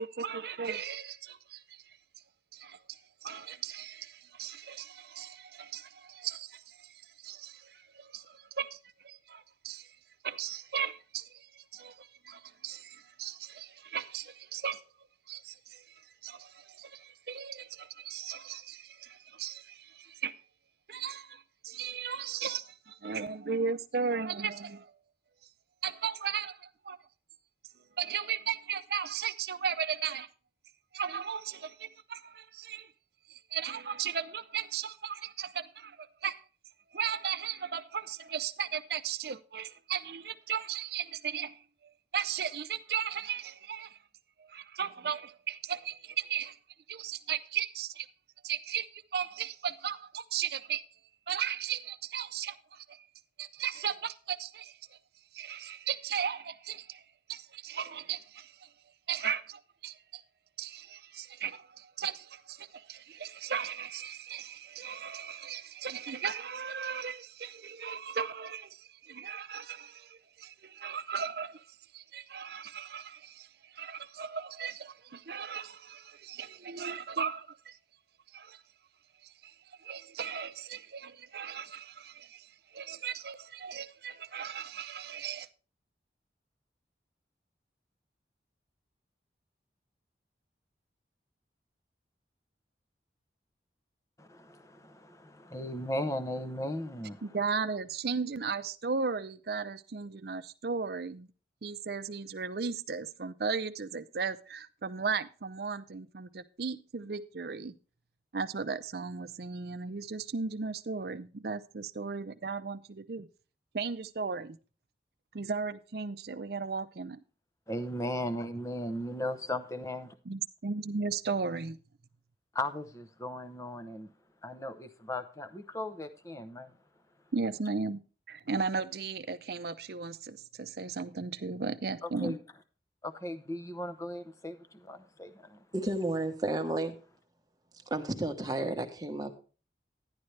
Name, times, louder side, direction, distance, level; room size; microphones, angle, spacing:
voice 1, 0.0-2.0 2.5-8.8 9.0-9.9 10.2-14.8 15.3-20.4 20.9-24.9 25.8-27.0 28.0-30.3 30.9-32.9 33.3-36.3 36.9-44.0 44.4-46.6 46.9-48.1 48.4-50.8 51.3-53.1 53.4-55.0 55.3-57.0 57.3-58.7 59.1-60.2 60.6-77.8 78.3-78.6 79.2-85.5 97.2-101.3 101.6-107.7 108.3-113.3 113.7-114.6 115.3-117.2 120.3-121.8 127.3-128.0 128.3-132.4, right 6 dB, 60° right, 0.6 m, -36 dB
voice 2, 94.2-97.2 117.7-120.2 122.5-124.1 124.4-126.7 132.0-132.4 133.0-135.6, left 1 dB, 15° left, 0.7 m, -37 dB
voice 3, 135.7-136.9 137.9-139.3, right 1 dB, 20° right, 1.1 m, -32 dB
11.5 x 10.5 x 3.2 m
head